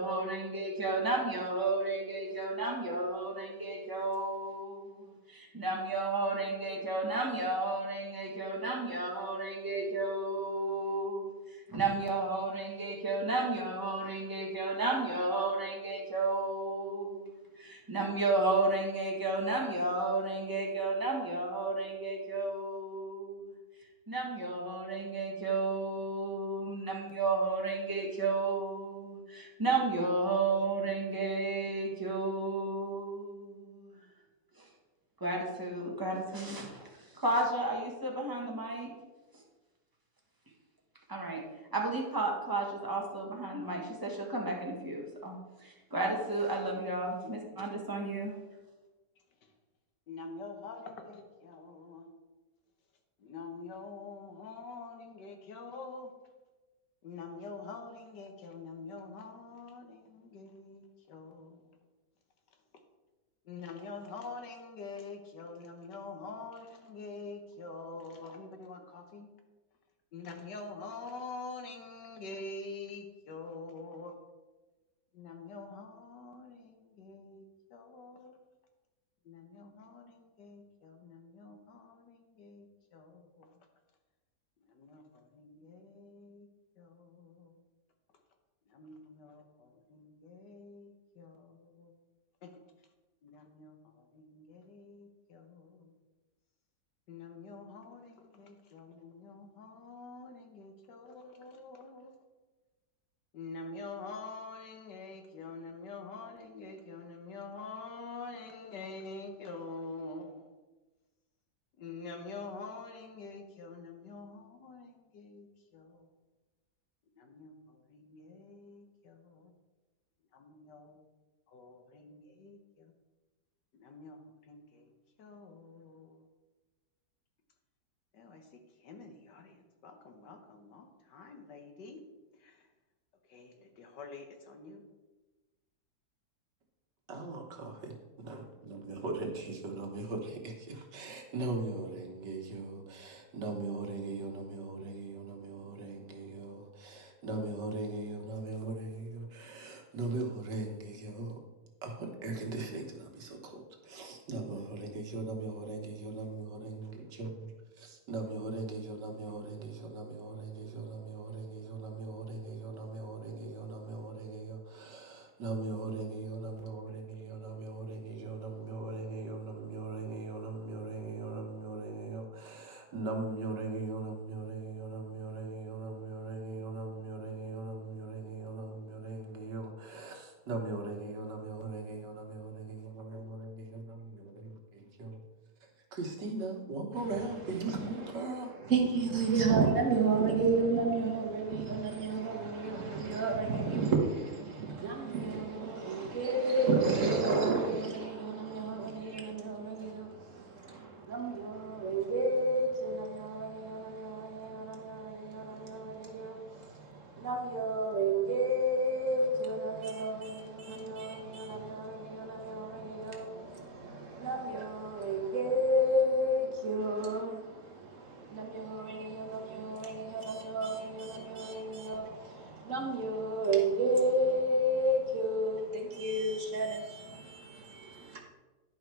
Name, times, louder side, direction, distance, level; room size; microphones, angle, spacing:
voice 1, 0.0-17.3 17.6-23.4 24.1-33.9 34.6-34.7 35.2-36.9 37.1-38.9 41.1-41.4 41.7-48.3, right 2 dB, 15° right, 1.4 m, -33 dB
voice 2, 47.2-47.6 50.1-52.1 53.2-56.1 57.0-61.6 63.4-69.3 70.1-74.1 75.1-78.3 79.2-83.5 84.7-86.5 86.8-87.5 88.7-91.9 92.4-92.6 93.2-95.9 97.1-102.1 103.3-110.5 111.8-115.5 115.7-116.1 117.1-119.5 120.3-121.0 121.5-122.9 123.7-124.2 124.5-124.9 125.2-126.2 128.1-128.5 128.8-132.0 132.4-132.6 133.3-134.8, left 3 dB, 75° left, 1.7 m, -46 dB
voice 3, 137.1-151.4 151.8-185.3 185.6-188.5, right 3 dB, 80° right, 1.9 m, -39 dB
voice 4, 188.7-228.2, right 2 dB, 50° right, 1.4 m, -31 dB
10.5 x 5.5 x 4.6 m
omnidirectional pair, 1.9 m